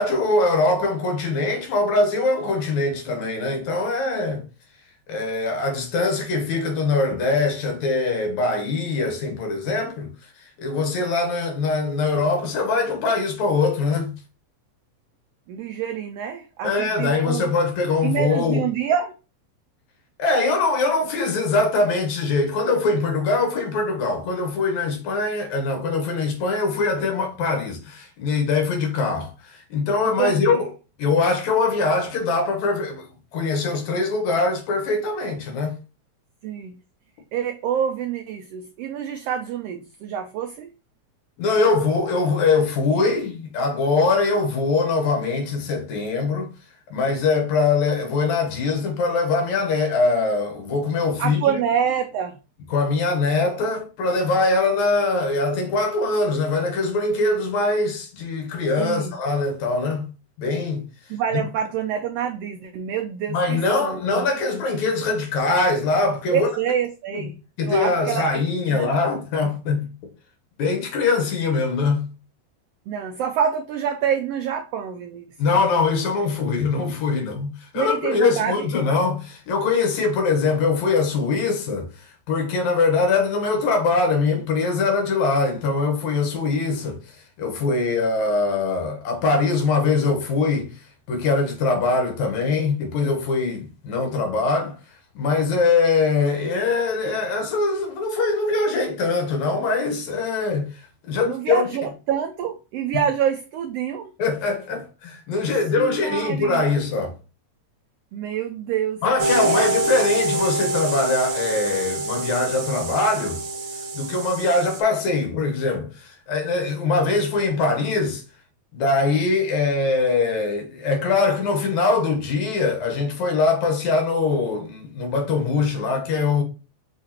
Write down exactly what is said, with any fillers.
a Europa é um continente, mas o Brasil é um continente também, né? Então é, é a distância que fica do Nordeste até Bahia, assim, por exemplo, você lá na, na, na Europa, você vai de um país para outro, né? Ligeirinho, né? É, daí você pode pegar um voo. Um dia? É, eu não, eu não fiz exatamente desse jeito. Quando eu fui em Portugal, eu fui em Portugal. Quando eu fui na Espanha, não, quando eu fui na Espanha, eu fui até Paris. E daí foi de carro. Então, mas eu, eu acho que é uma viagem que dá para conhecer os três lugares perfeitamente, né? Sim. E, ô, Vinícius, e nos Estados Unidos, tu já fosse? Não, eu vou, eu, eu fui, agora eu vou novamente em setembro. Mas é para vou na Disney para levar minha neta, vou com meu filho, a neta. Com a minha neta para levar ela na, ela tem quatro anos, né? Vai naqueles brinquedos mais de criança lá, né, tal, né? Bem. Vai levar a tua neta na Disney, meu Deus. Mas não, não naqueles brinquedos radicais lá, porque eu, eu vou, sei, eu sei. Que tem a rainha lá, bem de criancinha mesmo, né? Não, só falta tu já ter ido no Japão, Vinícius. Não, não, isso eu não fui, eu não fui, não. Eu não conheço muito, não. Eu conheci, por exemplo, eu fui à Suíça, porque, na verdade, era no meu trabalho, a minha empresa era de lá, então eu fui à Suíça, eu fui a, a Paris uma vez eu fui, porque era de trabalho também, depois eu fui não trabalho, mas é, é, é essa, não, foi, não viajei tanto, não, mas... É, já não viajou tanto e viajou isso tudinho. Deu um cheirinho por aí só. Meu Deus. Raquel, mas é diferente você trabalhar é, uma viagem a trabalho do que uma viagem a passeio, por exemplo. Uma vez fui em Paris, daí é, é claro que no final do dia a gente foi lá passear no, no Batomuxo, lá que é o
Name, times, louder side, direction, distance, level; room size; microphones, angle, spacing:
voice 1, 0.0-4.4 5.1-10.1 10.6-14.1 16.6-18.6 20.2-29.3 29.7-30.7 31.0-33.1 33.3-35.7 41.4-46.5 46.9-51.6 52.7-60.1 60.4-60.8 63.3-66.5 67.1-67.3 67.6-69.8 70.6-72.1 75.4-81.9 82.3-87.0 87.4-90.7 91.1-94.8 95.2-100.7 101.1-101.6 104.2-107.1 109.0-113.4 113.9-118.2 118.7-126.4, left 3 dB, 75° left, 2.4 m, -22 dB
voice 2, 15.5-17.5 18.0-19.1 30.0-30.6 36.4-36.8 37.3-40.7 51.2-52.4 58.8-59.1 61.1-64.3 66.3-67.4 67.7-68.9 72.9-75.2 77.7-78.7 101.3-104.1 105.4-106.8 108.1-109.0 109.4-109.7, right 8 dB, 85° right, 1.4 m, -27 dB
sound 1, 109.2-114.8, right 2 dB, 70° right, 1.4 m, -26 dB
6.1 x 2.8 x 2.9 m
omnidirectional pair, 3.3 m